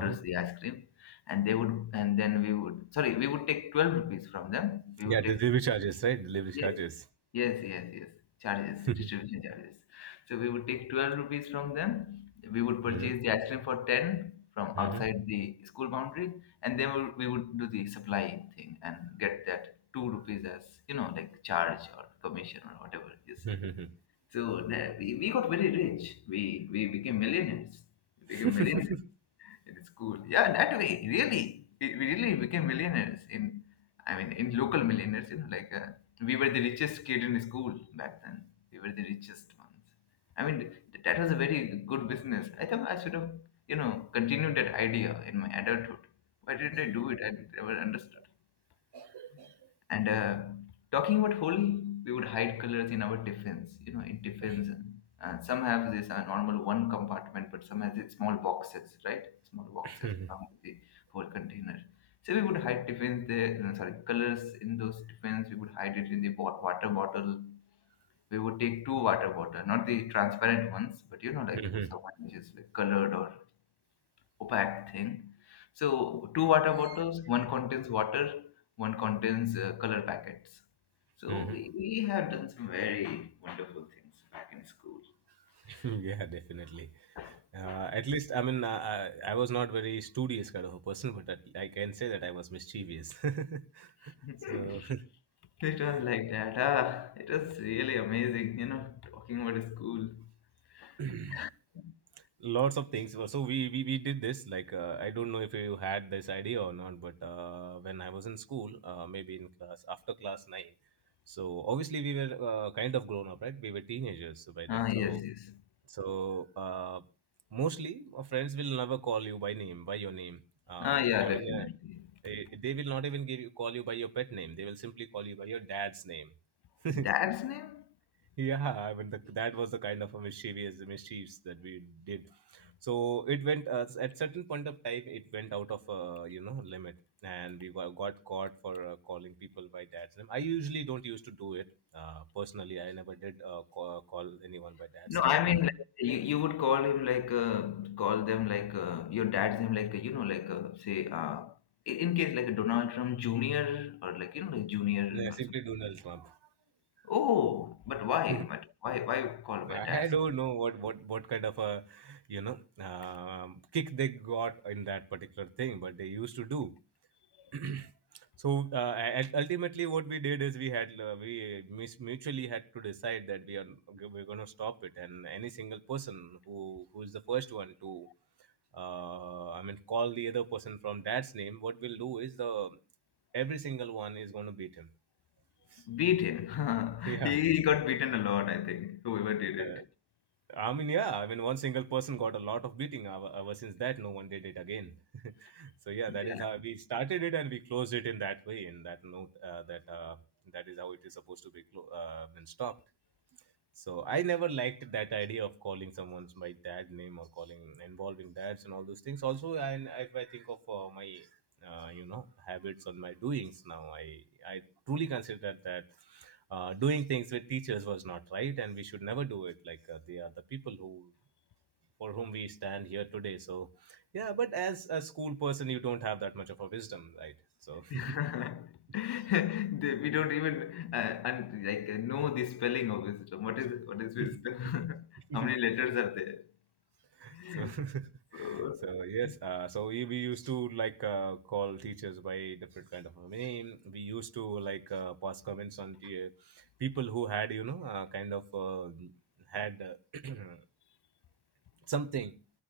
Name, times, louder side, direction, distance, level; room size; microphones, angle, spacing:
voice 1, 0.0-5.3 6.5-6.8 7.3-23.4 24.3-27.8 28.3-28.9 29.4-33.6 34.1-39.4 40.4-46.0 46.5-48.2 49.9-60.8 61.1-61.9 62.3-67.6 68.3-71.7 71.9-73.4 74.4-78.5 78.8-80.4 81.2-83.9 84.3-85.1 85.7-85.8 87.2-87.8 94.2-94.9 95.6-100.2 100.7-101.0 101.3-101.5 101.8-101.9 114.7-115.6 120.8-122.0 126.9-127.8 145.1-145.7 146.0-151.5 151.9-155.4 157.1-160.1 185.9-189.8 196.2-196.4 227.9-235.1 235.3-236.4 237.3-237.8 238.3-238.8 239.2-239.3, left 11 dB, 90° left, 0.6 m, -32 dB
voice 2, 5.0-7.0 8.9-9.1 12.9-13.1 14.7-15.0 23.4-23.9 28.3-29.0 46.7-46.8 48.9-49.6 54.4-54.6 59.8-60.3 66.6-66.7 71.5-71.9 81.3-81.6 85.7-94.1 94.5-95.0 95.9-96.0 101.0-101.4 102.4-110.7 111.3-115.2 115.9-117.0 117.5-120.4 120.7-121.7 122.2-126.3 126.8-127.1 128.4-132.2 132.5-136.9 137.2-141.6 141.9-145.4 155.1-156.4 158.3-158.5 159.6-166.7 167.5-167.9 168.4-178.1 178.7-182.8 183.3-184.9 185.7-185.8 187.1-187.4 189.6-189.8 190.5-200.2 200.5-202.8 203.8-211.3 211.6-221.1 222.0-227.3 227.6-228.2 234.2-234.7 235.3-235.5 237.2-249.1 249.5-250.6 251.9-252.3, right 7 dB, 85° right, 1.0 m, -36 dB
25.5 x 13.0 x 2.2 m
wide cardioid pair, 70°, 39 cm